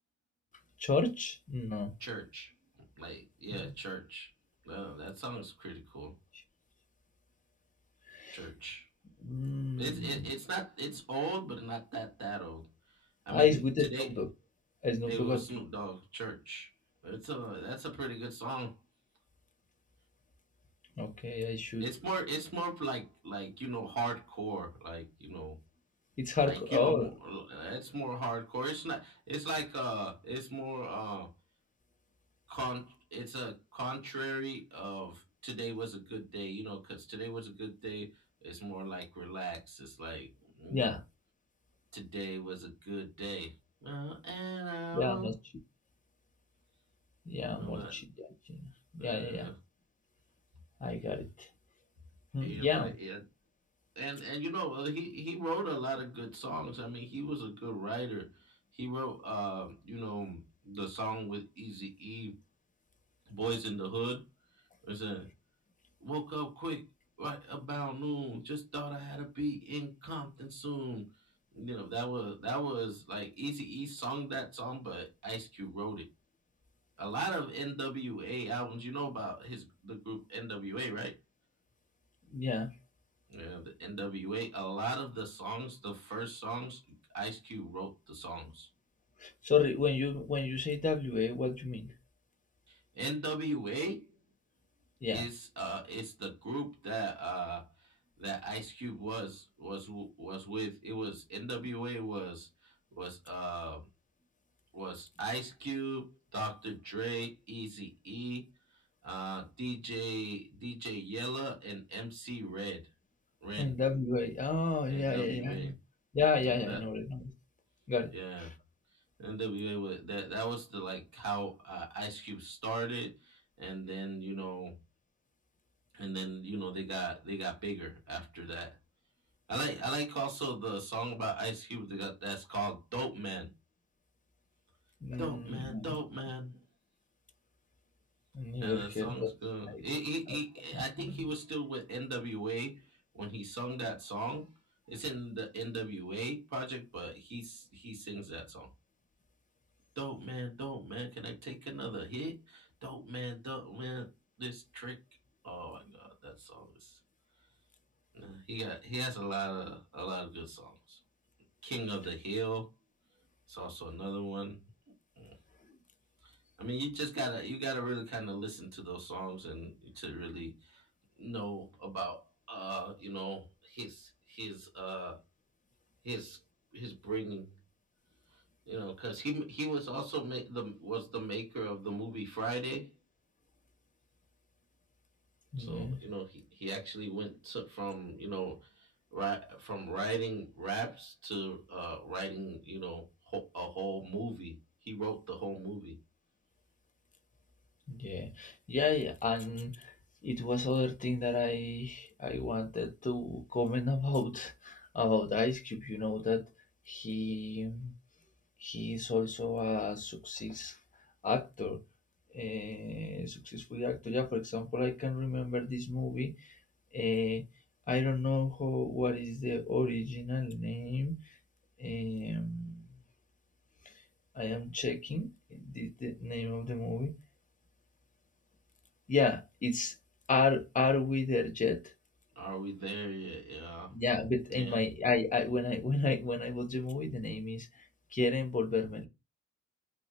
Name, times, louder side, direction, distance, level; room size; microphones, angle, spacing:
voice 1, 0.8-1.9 3.5-3.7 8.1-8.5 9.2-10.3 13.3-14.3 14.8-15.4 21.0-21.9 26.2-27.1 40.7-41.0 44.9-45.3 47.3-49.5 50.8-51.5 52.3-52.9 82.3-82.7 89.2-91.9 95.0-95.3 113.6-115.7 116.1-117.2 117.9-118.1 118.4-118.5 135.0-135.9 138.3-139.3 139.7-139.8 140.3-140.4 140.7-141.3 185.5-186.0 197.9-199.9 200.2-206.4 206.9-207.9 208.6-210.8 211.2-211.8 212.3-216.5 216.9-217.4 217.9-221.4 221.8-222.9 223.9-224.0 224.3-227.1 229.1-230.0 230.3-231.9 233.9-237.8 238.1-239.1, left 4 dB, 25° left, 0.5 m, -32 dB
voice 2, 2.0-2.5 3.0-4.3 4.6-6.1 8.3-8.9 9.8-12.7 13.3-14.1 15.0-16.7 17.0-18.7 21.8-25.6 26.4-31.3 32.5-40.3 40.5-41.0 41.9-43.5 43.8-45.3 47.5-47.9 49.0-49.6 52.4-53.2 54.0-62.3 63.3-64.2 64.8-65.3 66.0-66.8 67.2-71.1 71.5-76.1 77.0-81.1 83.3-86.8 87.1-88.7 92.7-94.1 95.1-97.6 98.2-103.9 104.7-108.5 109.0-112.8 113.4-113.7 114.9-115.7 116.4-116.8 118.1-118.5 119.2-124.8 125.9-128.8 129.5-133.5 135.2-136.6 138.6-142.8 143.1-144.5 144.9-148.7 150.0-154.1 154.4-155.0 155.4-157.0 158.1-161.0 161.6-162.7 163.5-164.6 165.2-165.4 166.2-170.8 171.2-175.2 176.0-176.4 176.7-177.5 178.7-182.9 185.6-194.6 194.8-196.0 232.4-233.9 234.5-234.8, right 2 dB, 70° right, 1.1 m, -39 dB
3.3 x 2.0 x 2.7 m
wide cardioid pair, 120°, 29 cm